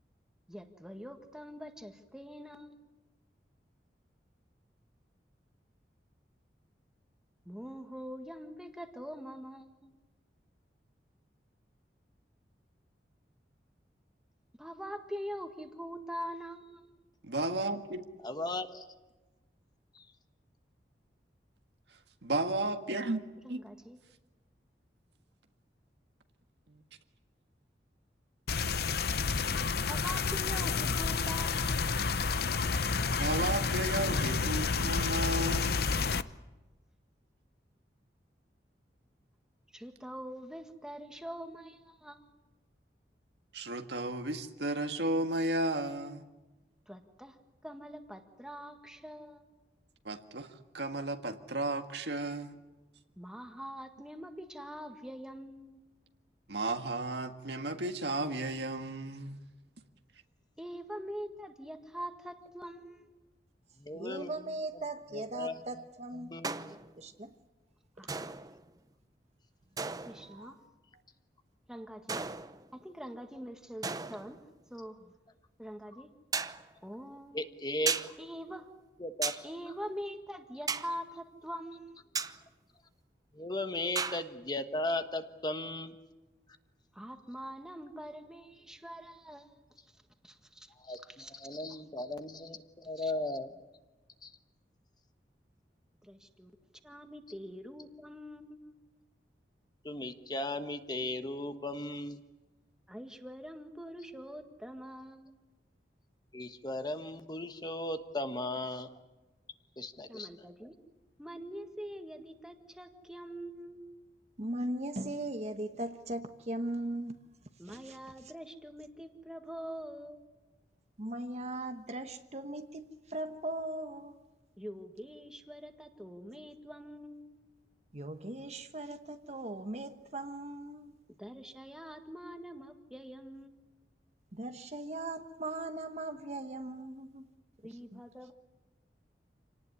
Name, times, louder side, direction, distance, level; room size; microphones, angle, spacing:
voice 1, 0.5-2.8 7.5-9.9 14.6-16.9 23.4-24.0 29.2-32.1 39.7-42.4 46.9-47.4 47.6-49.5 53.2-55.8 60.6-63.1 68.0-68.1 70.0-70.6 71.7-72.2 72.7-74.4 74.7-75.1 75.6-76.1 76.8-77.6 78.2-78.7 79.4-82.0 86.9-90.7 91.1-91.4 93.0-93.1 96.0-96.5 96.8-98.7 102.9-105.4 110.1-110.8 111.2-113.8 117.6-120.3 124.6-127.4 131.2-133.6 137.6-138.3, equal, 5° right, 1.8 m, -44 dB
voice 2, 17.2-18.0 22.2-23.2 23.5-23.6 26.7-26.8 33.1-35.8 43.5-46.2 50.1-50.5 50.7-52.6 56.5-59.4, right 2 dB, 75° right, 1.7 m, -33 dB
voice 3, 18.2-18.9 19.9-20.1 63.8-64.3 65.1-65.5 66.2-66.8 77.3-78.1 79.0-79.5 83.3-85.9 90.8-91.0 91.3-93.5 94.2-94.3 99.8-102.2 106.3-108.9 109.8-110.3, left 2 dB, 25° left, 1.3 m, -36 dB
sound 1, 28.5-36.2, left 5 dB, 60° left, 0.7 m, -30 dB
voice 4, 63.9-66.4 67.0-67.3 69.9-70.6 114.4-117.3 117.7-118.0 121.0-124.2 127.9-130.9 134.3-137.3 137.9-138.0, right 1 dB, 40° right, 1.2 m, -39 dB
sound 2, 66.4-66.9 68.1-68.7 69.8-70.3 72.1-72.8 73.8-74.4 76.3-76.7 77.9-78.1 79.2-79.4 80.7-81.0 82.1-82.4 83.9-84.2, right 5 dB, 20° right, 0.8 m, -35 dB
27.5 x 18.5 x 9.7 m
head